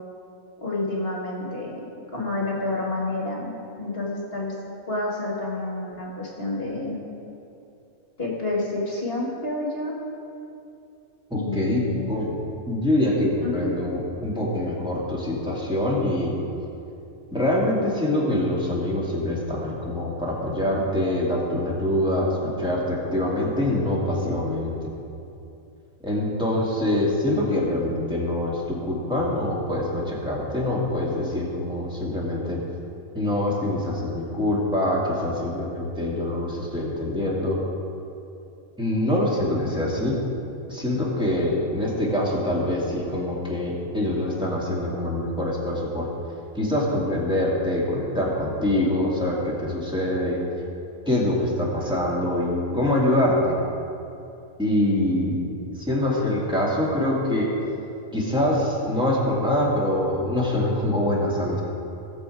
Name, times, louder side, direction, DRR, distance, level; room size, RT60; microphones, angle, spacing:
voice 1, 0.6-1.8 2.1-4.5 4.9-7.0 8.2-9.9 11.4-12.1 13.4-13.7, left 2 dB, 40° left, -3 dB, 2.0 m, -29 dB
voice 2, 11.3-12.4 12.7-16.3 17.3-24.9 26.0-32.6 33.1-37.6 38.8-40.2 40.7-46.1 46.5-50.4 51.1-53.6 54.6-55.4 55.8-57.5 58.1-61.6, left 1 dB, 5° right, -5 dB, 2.4 m, -24 dB
18.5 x 7.1 x 4.9 m, 2.7 s
omnidirectional pair, 1.5 m